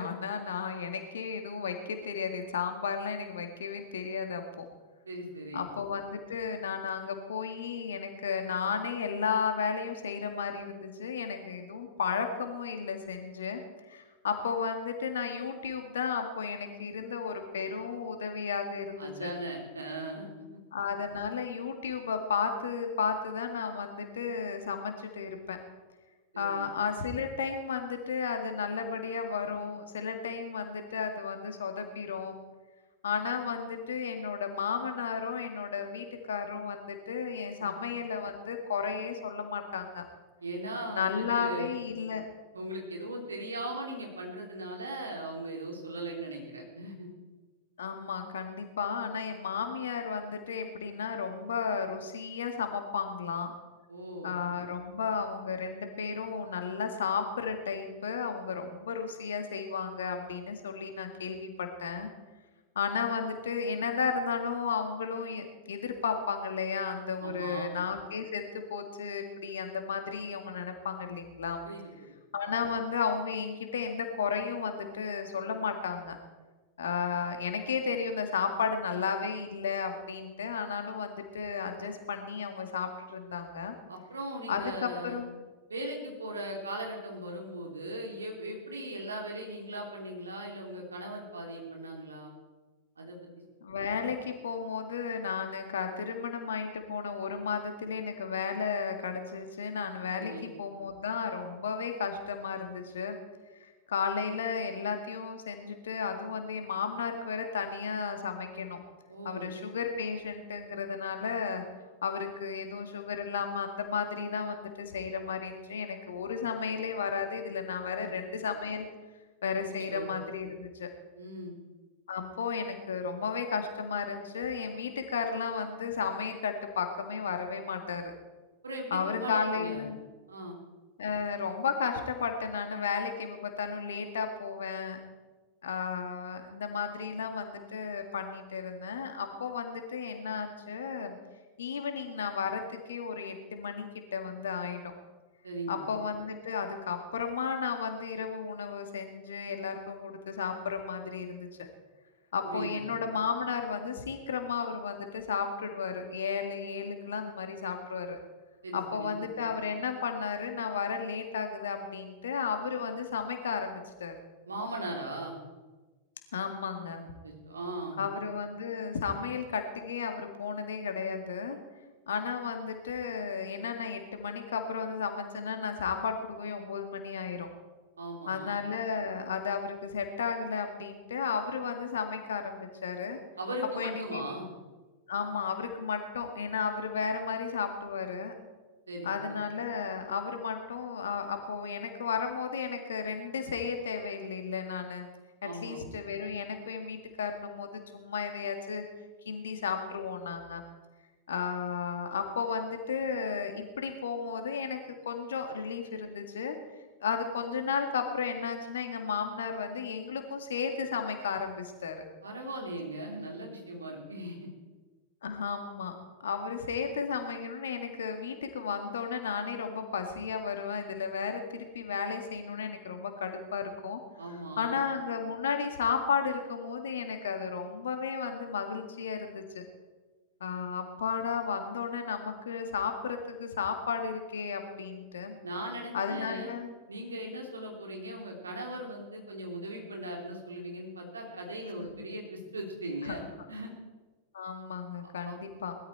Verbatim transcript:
ஆனா, நான் எனக்கே எதுவும் வைக்க தெரியாது. சாம்பார்லாம் எனக்கு வைக்கவே தெரியாது அப்போ. சரி, சரி. அப்போ வந்துட்டு நான் அங்க போயி எனக்கு நானே எல்லா வேலையும் செய்ற மாரி இருந்துச்சு. எனக்கு எதுவும் பழக்கமும் இல்ல செஞ்சு. அப்போ வந்துட்டு நான் YouTube தான் அப்போ எனக்கு இருந்த ஒரு பெரும் உதவியாக இருந்துச்சு. அதானே. ஆ. அதனால YouTubeப பார்த்து பார்த்து தான் நான் வந்துட்டு சமைச்சுட்டு இருப்பேன். ஆ சரி. அ சில டைம் வந்துட்டு அது நல்லபடியா வரும். சில டைம் வந்துட்டு அது வந்து சொதப்பிரும். ஆனா வந்துட்டு என்னோட மாமனாரும், என்னோட வீட்டுக்காரரும் வந்துட்டு என் ம். சமையல வந்து குறையே சொல்ல மாட்டாங்க. ஏன்னா உங்களுக்கு நல்லாவே இல்ல. உங்களுக்கு எதுவும் தெரியாம நீங்க பண்றதுனால, அவங்க எதுவும் சொல்லலைன்னு நெனைக்கிறேன். ஆமா, கண்டிப்பா. ஆனா என் மாமியார் வந்துட்டு எப்படின்னா, ரொம்ப ருசியா சமைப்பாங்களாம். ஆ ஓ! ரொம்ப அவங்க ரெண்டு பேரும் நல்லா சாப்பிடுற டைப்பு. அவங்க ரொம்ப ருசியா செய்வாங்க அப்படின்னு சொல்லி நான் கேள்விப்பட்டேன். ஆனா வந்துட்டு என்னதான் இருந்தாலும் அவங்களும் எ எதிர்பார்ப்பாங்க இல்லையா? அந்த ஒரு ஆமா. நாக்கே செத்து போச்சு இப்படி அந்த மாதிரி அவங்க நெனைப்பாங்க இல்லைங்களா? புரியுது. ஆனா வந்து அவங்க என்கிட்ட எந்த குறையும் வந்துட்டு சொல்ல மாட்டாங்க. ஆ எனக்கே தெரியும் இந்த சாப்பாடு நல்லாவே இல்ல அப்டின்ட்டு. ஆனாலும் வந்துட்டு அட்ஜஸ்ட் பண்ணி அவங்க சாப்ட்டுட்டு இருந்தாங்க. அப்புறம் நீங்க அதுக்கப்புறம் வேலைக்கு போற காலகட்டம் வரும்போது, எப் எப்படி எல்லா வேலையும் நீங்களா பண்ணீங்களா? இல்ல உங்க கணவர் பாதி பண்ணாங்களா? அத பத்தி சொல்லுங்க. வேலைக்கு போம்போது நானு க திருமணம் ஆயிட்டு போன ஒரு மாதத்திலே எனக்கு வேல கிடைச்சிருச்சு. நான் சரி. வேலைக்கு போம்போது தான் ரொம்பவே கஷ்டமா இருந்துச்சு. காலையில எல்லாத்தையும் செஞ்சுட்டு, அதுவும் வந்து என் மாமனாருக்கு வேற தனியா சமைக்கணும். அவரு ஓ! சுகர் பேஷண்ட்டுங்கிறதுனால, அவருக்கு எதுவும் சுகர் இல்லாம அந்த மாதிரி தான் வந்துட்டு செய்ற மாரி இருந்துச்சு. எனக்கு ஒரு சமையலே வராது. இதுல நான் வேற ரெண்டு சமையல் வேற செய்ற அச்சச்சோ! மாதிரி இருந்துச்சு. ம். அப்போ எனக்கு ரொம்பவே கஷ்டமா இருந்துச்சு. என் வீட்டுக்காரர்லாம் வந்து சமையல் கட்டு பக்கமே வரவே மாட்டாரு. அப்புறம் எப்படி அவரு சமாளிச்சீங்க? காலையில ஆ. ரொம்ப கஷ்டப்பட்டேன் நானு. வேலைக்கு எப்ப பார்த்தாலும் லேட்டா போவேன். ஆ இந்த மாதிரிலாம் வந்துட்டு பண்ணிட்டு இருந்தேன். அப்போ வந்துட்டு என்ன ஆச்சு, ஈவினிங் நான் வரதுக்கே ஒரு எட்டு மணி கிட்ட வந்து ஆயிடும். சரிங்க. அப்போ வந்துட்டு அதுக்கப்புறமா நான் வந்து இரவு உணவு செஞ்சு எல்லாருக்கும் குடுத்து சாப்பிடுற மாதிரி இருந்துச்சு. அப்போ புரியுது. என்னோட மாமனார் வந்து சீக்கிரமா அவரு வந்துட்டு சாப்ட்டுடுவாரு. ஏழு, 7க்குலாம் அந்த மாரி சாப்ட்டுருவாரு. சரி, அப்போ சரி. வந்துட்டு அவரு என்ன பண்ணாரு, நான் வர லேட் ஆகுது அப்டின்ட்டு, அவரு வந்து சமைக்க ஆரம்பிச்சுட்டாரு. மாமனாரா? ஆமாங்க. அச்சச்சோ! ஆ. அவரு வந்து சமையல் கட்டுக்கே அவரு போனதே கிடையாது. ஆனா வந்துட்டு, ஏன்னா நான் எட்டு மணிக்கு அப்புறம் வந்து சமைச்சேன்னா, நான் சாப்பாடு குடுக்கவே ஒன்பது மணி ஆயிரும். ஆமா. அதனால அது அவருக்கு செட் ஆகல அப்டின்ட்டு, அவரு வந்து சமைக்க ஆரம்பிச்சாரு. அவருக்கு அப்போ எனக்கு மட்டுமா? ஆமா. அவருக்கு மட்டும். ஏன்னா அவரு வேற மாரி சாப்பிடுவாரு. சரி, சரி. அதனால அவரு மட்டும் அ அப்போ எனக்கு வரம்போது எனக்கு ரெண்டு செய்ய தேவையில்லைல்ல நானு. ஆமா. அட்லீஸ்ட் வெறும் எனக்கும் என் வீட்டுக்காரனும்போது சும்மா எதையாச்சு கிண்டி சாப்ட்டுருவோம் நாங்க. ஆ அப்போ வந்துட்டு இப்டி போம்போது எனக்கு கொஞ்சம் ரிலீஃப் இருந்துச்சு. அது கொஞ்ச நாளுக்கு அப்புறம் என்னாச்சுன்னா, எங்க மாமனார் வந்து எங்களுக்கும் சேர்த்து சமைக்க ஆரம்பிச்சுட்டாரு. பரவாயில்லையேங்க. நல்ல விஷயமா இருக்கே. ஆமா. அவரு சேர்த்து சமைக்கணும்னு எனக்கு வீட்டுக்கு வந்தோனே நானே ரொம்ப பசியா வருவேன். இதுல வேற திருப்பி வேலை செய்யணும்னா எனக்கு ரொம்ப கடுப்பா இருக்கும். ஆமா. ஆனா, அங்க முன்னாடி சாப்பாடு இருக்கும்போது எனக்கு அது ரொம்பவே வந்து மகிழ்ச்சியா இருந்துச்சு. ஆ அப்பாடா! வந்தோனே நமக்கு சாப்பிடுறதுக்கு சாப்பாடு இருக்கே அப்டின்ட்டு. நான் நெனச்சேன், அதனால நீங்க என்ன சொல்ல போறீங்க, உங்க கணவர் வந்து கொஞ்சம் உதவி பண்ணாருன்னு சொல்லுவீங்கன்னு பார்த்தா, கதையில ஒரு பெரிய ட்விஸ்ட் வச்சுட்டீங்க. ஆமாங்க. அ அப் கண்டிப்பா.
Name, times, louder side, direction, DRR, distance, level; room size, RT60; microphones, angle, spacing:
voice 1, 0.0-4.7 5.5-13.6 13.9-19.3 20.7-25.6 26.4-32.4 33.0-40.0 40.9-42.3 47.8-53.5 54.2-62.1 62.8-71.7 72.3-76.2 76.8-83.8 84.5-85.3 93.6-103.2 103.6-108.8 109.2-111.6 112.0-118.9 119.4-120.9 122.1-128.1 128.9-130.0 131.0-135.0 135.6-141.2 141.6-144.9 145.7-151.5 152.3-158.2 158.7-164.1 166.3-167.1 168.0-171.6 172.1-177.5 178.3-183.2 183.8-184.3 185.1-188.3 189.0-195.1 195.4-198.8 199.3-200.6 201.3-204.8 205.1-206.6 207.0-212.0 215.2-216.0 216.2-224.0 224.3-229.6 230.4-235.4 235.9-236.7 241.8-242.0 243.0-243.2 244.3-245.7, left 6 dB, 65° left, 6 dB, 2.0 m, -33 dB
voice 2, 5.1-5.7 19.0-20.5 26.3-26.7 37.6-37.7 40.4-41.7 42.5-47.1 53.9-54.6 67.2-67.7 71.6-72.1 83.9-85.2 85.7-92.3 93.0-93.2 100.2-100.5 109.1-109.7 117.9-118.1 119.9-120.1 121.2-121.5 128.6-129.9 130.3-130.6 145.4-145.8 152.4-152.8 158.6-159.2 164.5-165.4 167.2-168.0 178.0-178.5 183.4-184.5 188.9-189.4 195.4-195.8 212.2-214.5 224.2-224.7 235.4-236.5 236.9-243.2 243.5-243.7 245.2-245.4, right 1 dB, 75° right, 1 dB, 3.4 m, -39 dB
20.0 x 13.0 x 4.4 m, 1.3 s
figure-of-eight pair, 90°, 0 cm